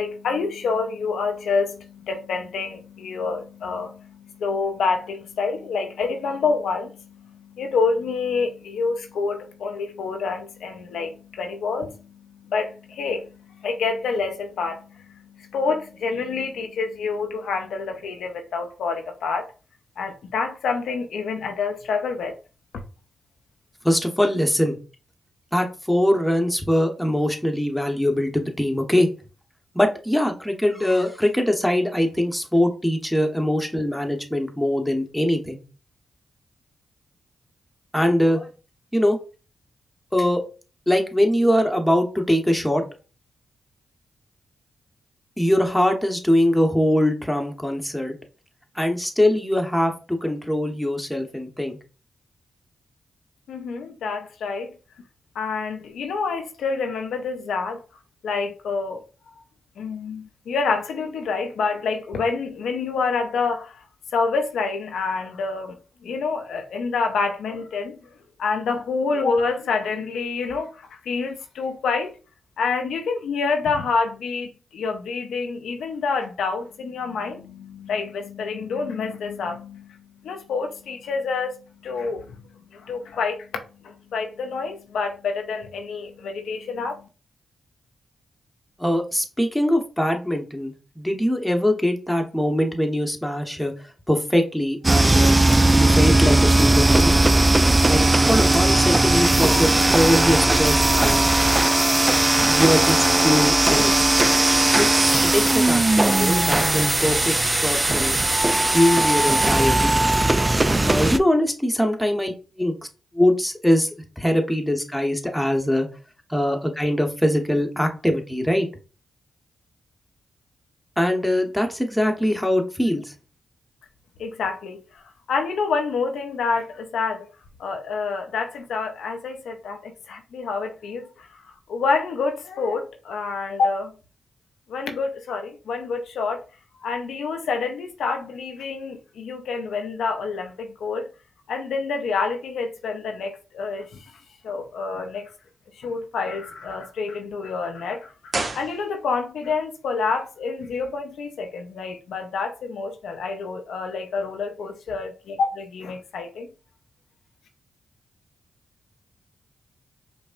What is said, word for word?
Like, are you sure you are just defending your uh, slow batting style? Like, I remember once you told me you scored only four runs in like twenty balls. But hey, I get the lesson part. Sports genuinely teaches you to handle the failure without falling apart, and that's something even adults struggle with. First of all, listen. That four runs were emotionally valuable to the team, okay? But yeah, cricket, uh, cricket aside, I think sport teach uh, emotional management more than anything. And uh, you know, uh, like when you are about to take a shot, your heart is doing a whole drum concert, and still you have to control yourself and think. Mm-hmm, that's right. And you know, I still remember the Zag. Like, uh, mm, you are absolutely right. But like when when you are at the service line and um, you know uh, in the badminton, and the whole world suddenly you know feels too quiet, and you can hear the heartbeat, your breathing, even the doubts in your mind, right, whispering, "Don't mess this up." You know, sports teaches us to to fight fight the noise, but better than any meditation app. Uh, speaking of badminton, did you ever get that moment when you smash uh, perfectly and uh, you felt like a superhero? Like for one second you forget all your stress and you are just doing it. It's addictive actually, you know, that when perfect shot can fuel your entire week. Uh, you know, honestly, sometimes I think sports is therapy disguised as a, a, a kind of physical activity, right? And uh, that's exactly how it feels. Exactly. And you know, one more thing that is that uh, uh, that's exa- as I said, that exactly how it feels. One good sport and uh, one good, sorry, one good shot, and you suddenly start believing you can win the Olympic gold, and then the reality hits when the next uh, show, uh, next shoot files uh, straight into your net, and you know the confidence collapse in zero point three seconds, right? But that's emotional. I roll uh, like a roller coaster, keeps the game exciting.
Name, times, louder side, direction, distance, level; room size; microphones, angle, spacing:
voice 1, 0.0-19.5 20.0-22.3 53.5-54.7 55.3-57.8 58.2-59.0 59.8-63.8 64.1-65.8 66.0-68.0 68.4-72.1 72.6-82.4 82.7-83.5 83.8-87.1 122.9-123.0 124.2-125.0 125.3-127.3 127.6-131.3 131.7-133.9 134.7-136.4 136.8-141.1 141.5-144.1 144.4-145.3 145.8-156.5, left 4 dB, 80° left, 0.5 m, -27 dB
voice 2, 23.8-24.8 25.5-29.1 29.7-35.6 37.9-38.5 38.9-39.2 40.1-40.4 40.9-42.8 45.4-48.2 48.7-51.8 88.8-93.7 94.1-95.4 95.7-97.2 97.9-98.0 98.3-101.3 102.5-104.1 104.8-108.2 108.7-110.0 110.8-112.7 113.1-113.9 114.2-115.9 116.3-118.7 121.0-123.1, left 1 dB, 5° left, 1.0 m, -22 dB
sound 1, 94.8-111.2, right 2 dB, 25° right, 0.3 m, -18 dB
sound 2, 148.3-149.4 149.6-149.7, right 2 dB, 50° right, 0.7 m, -31 dB
5.2 x 2.1 x 2.5 m
supercardioid pair, 40°, 0 cm